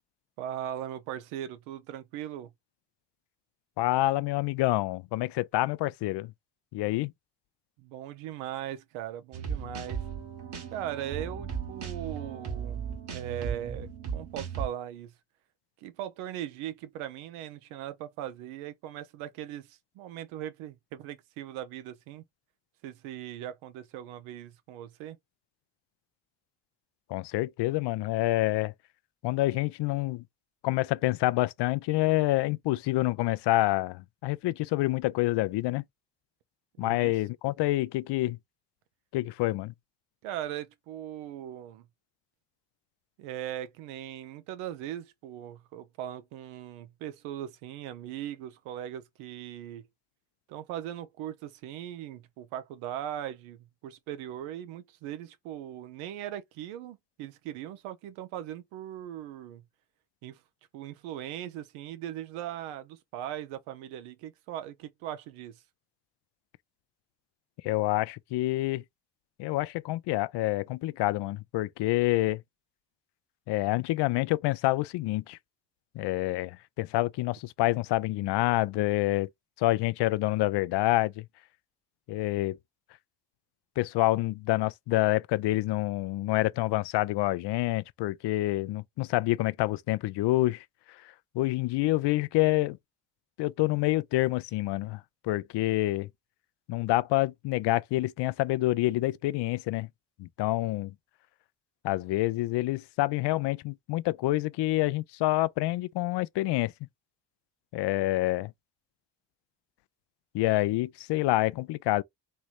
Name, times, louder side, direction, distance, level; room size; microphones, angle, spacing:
voice 1, 0.4-2.5 7.8-10.0 10.7-12.8 13.1-15.1 15.8-22.2 22.8-25.2 36.8-37.1 40.2-41.9 43.2-49.9 50.5-59.6 60.2-60.4 60.7-65.6, right 11 dB, 80° right, 0.7 m, -39 dB
voice 2, 3.8-6.3 6.7-7.1 27.1-28.7 29.2-30.2 30.6-35.8 36.8-38.4 39.1-39.7 67.6-68.8 69.4-72.4 73.5-75.4 75.9-79.3 79.6-81.2 82.1-82.6 83.8-91.0 91.3-92.8 93.4-96.1 96.7-99.9 100.2-100.9 101.8-106.7 107.7-108.5 110.3-112.0, left 18 dB, 60° left, 0.5 m, -27 dB
sound 1, 9.3-14.7, right 7 dB, 55° right, 1.4 m, -36 dB
3.2 x 3.0 x 2.4 m
hypercardioid pair, 45°, 48 cm